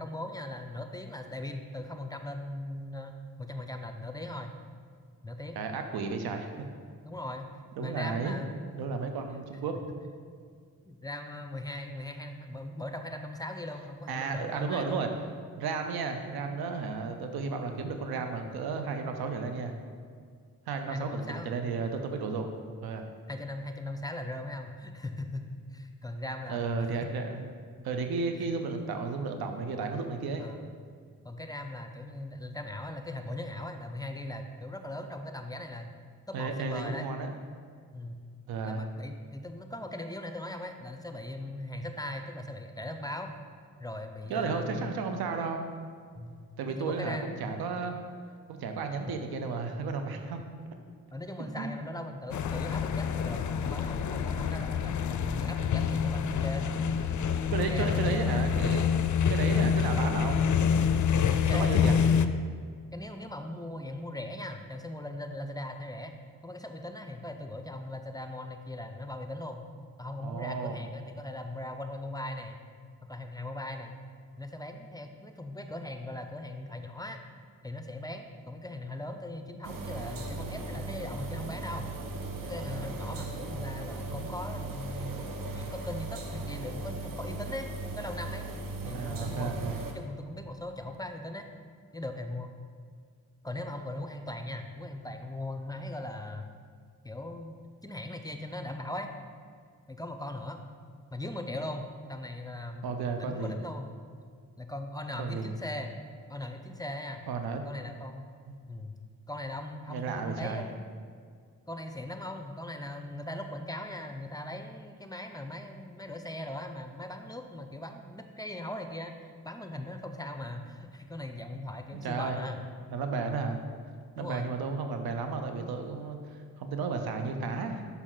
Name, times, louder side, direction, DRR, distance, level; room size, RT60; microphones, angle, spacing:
voice 1, 0.0-3.1 3.4-4.5 5.2-5.6 7.0-7.5 7.8-8.7 10.9-15.1 17.7-17.9 20.8-21.5 23.3-27.1 30.4-30.7 31.2-35.9 36.3-37.1 37.9-38.2 38.6-43.3 43.8-44.9 46.1-46.3 46.8-47.6 49.0-49.1 51.1-56.6 57.7-58.3 61.5-62.2 62.9-66.1 66.4-69.6 70.0-72.6 73.1-74.0 74.4-77.2 77.6-81.9 82.4-85.1 85.5-87.7 87.9-88.5 88.8-89.5 89.9-91.5 91.9-92.5 93.4-96.5 97.0-97.5 97.8-99.1 99.9-100.6 101.1-101.8 102.1-102.8 103.1-103.9 104.6-106.0 106.3-107.2 107.6-108.2 108.7-108.9 109.3-110.7 111.7-122.6 123.1-123.3 124.2-124.5, left 1 dB, 10° left, 6 dB, 0.6 m, -39 dB
voice 2, 5.6-6.7 7.8-8.4 8.7-9.8 14.1-15.1 15.6-19.7 20.7-22.5 22.8-23.0 26.5-27.4 27.8-30.4 36.3-37.3 38.5-38.8 44.3-45.6 46.6-48.0 48.5-50.4 51.4-51.7 57.5-58.9 59.3-60.4 61.5-62.0 70.2-70.8 88.8-89.8 102.8-103.5 105.2-105.5 107.3-107.6 109.9-110.6 121.9-122.4 122.9-123.6 124.2-127.9, right 4 dB, 90° right, 6 dB, 0.6 m, -33 dB
sound 1, 52.3-62.3, left 7 dB, 55° left, 0.4 m, -27 dB
sound 2, 79.6-89.9, right 2 dB, 65° right, 0.9 m, -38 dB
6.1 x 5.5 x 3.8 m, 2.1 s
supercardioid pair, 45°, 36 cm